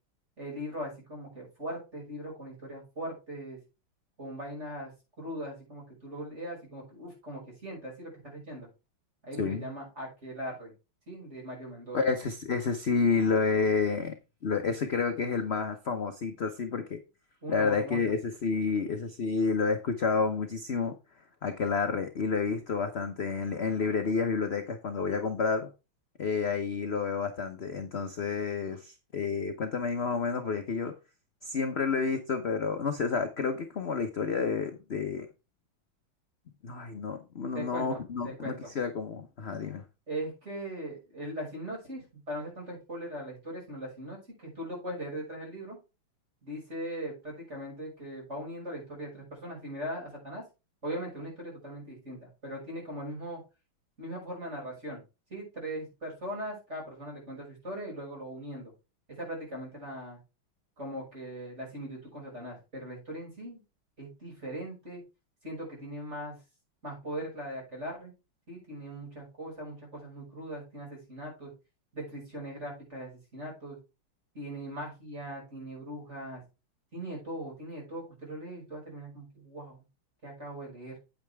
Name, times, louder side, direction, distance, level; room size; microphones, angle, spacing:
voice 1, 0.4-3.6 4.2-8.7 9.2-10.7 11.1-12.0 17.4-18.2 37.5-38.7 40.1-45.8 46.4-50.4 50.8-53.4 54.0-55.0 55.3-58.7 59.1-60.2 60.8-63.6 64.0-65.0 65.4-66.4 66.8-68.1 68.5-71.5 71.9-73.8 74.3-76.4 76.9-79.8 80.2-81.0, equal, 35° right, 6.7 m, -40 dB
voice 2, 11.9-14.1 14.4-17.0 17.5-20.9 21.4-25.7 26.2-30.9 31.4-35.3 36.6-39.8, left 5 dB, 45° left, 0.9 m, -30 dB
8.9 x 8.8 x 3.5 m
omnidirectional pair, 2.2 m